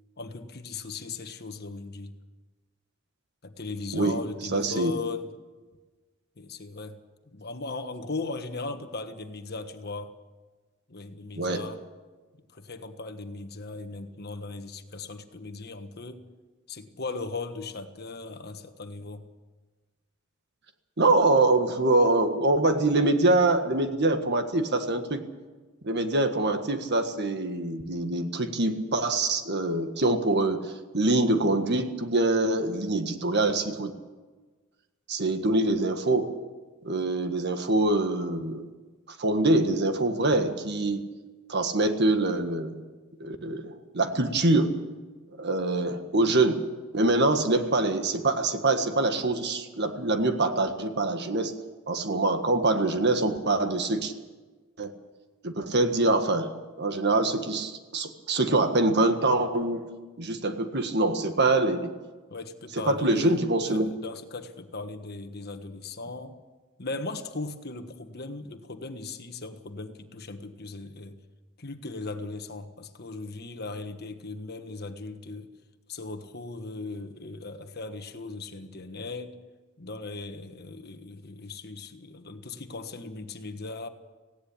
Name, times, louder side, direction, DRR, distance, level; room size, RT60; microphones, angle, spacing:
voice 1, 0.2-2.1 3.4-5.3 6.4-7.0 7.3-10.1 10.9-11.8 12.5-16.3 16.7-19.2 62.3-63.3 63.6-66.3 66.8-71.2 71.6-75.5 75.9-79.4 79.8-83.9, left 3 dB, 50° left, 8 dB, 1.4 m, -38 dB
voice 2, 4.5-4.9 11.4-11.6 21.0-25.2 25.8-33.9 35.1-36.3 36.8-38.7 39.1-41.0 41.5-42.8 43.2-44.8 45.4-46.6 46.9-51.5 51.9-54.1 54.8-54.9 55.4-59.9 60.2-61.9 62.8-63.9, right 2 dB, 55° right, 7 dB, 1.7 m, -24 dB
18.5 x 16.5 x 8.7 m, 1.3 s
head